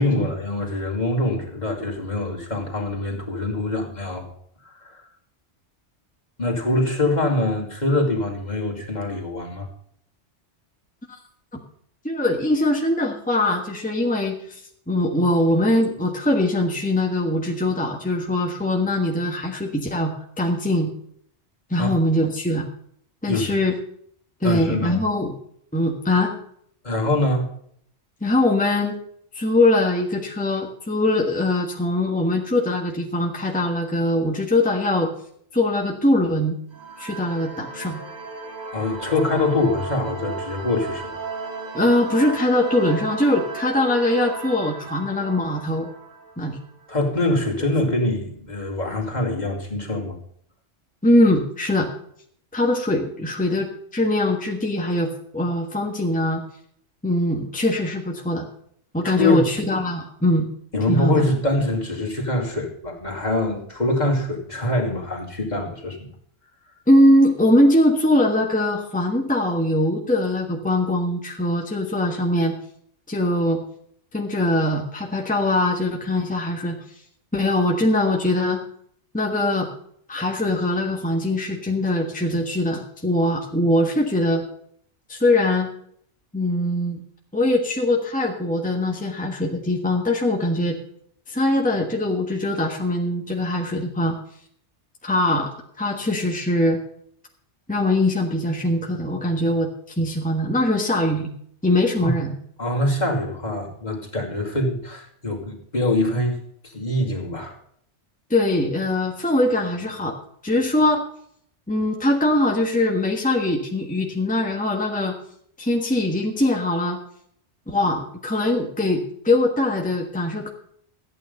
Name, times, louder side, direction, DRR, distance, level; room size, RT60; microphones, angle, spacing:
voice 1, 0.0-4.3 4.6-5.1 6.4-9.7 21.8-21.9 23.3-23.6 24.4-25.0 26.8-27.5 38.7-41.3 46.9-50.2 59.0-59.4 60.7-66.1 102.0-102.2 102.6-106.4 106.6-107.6, left 2 dB, 40° left, 0 dB, 2.6 m, -24 dB
voice 2, 12.0-14.6 14.9-20.1 20.4-20.9 21.7-22.7 23.2-23.8 24.4-25.4 25.7-26.3 28.2-29.0 29.3-35.1 35.5-36.6 37.0-38.0 41.7-45.9 46.4-46.6 51.0-51.9 52.5-56.4 57.0-58.5 58.9-60.5 60.9-61.2 66.9-72.5 73.1-73.6 74.1-76.8 77.3-78.6 79.1-79.7 80.1-84.4 85.1-85.7 86.3-87.0 87.3-90.8 91.3-94.1 95.0-95.5 95.8-96.8 97.7-101.3 101.6-102.3 108.3-110.2 110.4-111.0 111.7-115.1 115.6-117.0 117.7-120.5, left 1 dB, 5° left, 1 dB, 1.4 m, -22 dB
sound 1, 36.7-47.1, right 4 dB, 35° right, 2.2 m, -34 dB
14.0 x 9.0 x 5.4 m, 0.65 s
omnidirectional pair, 1.2 m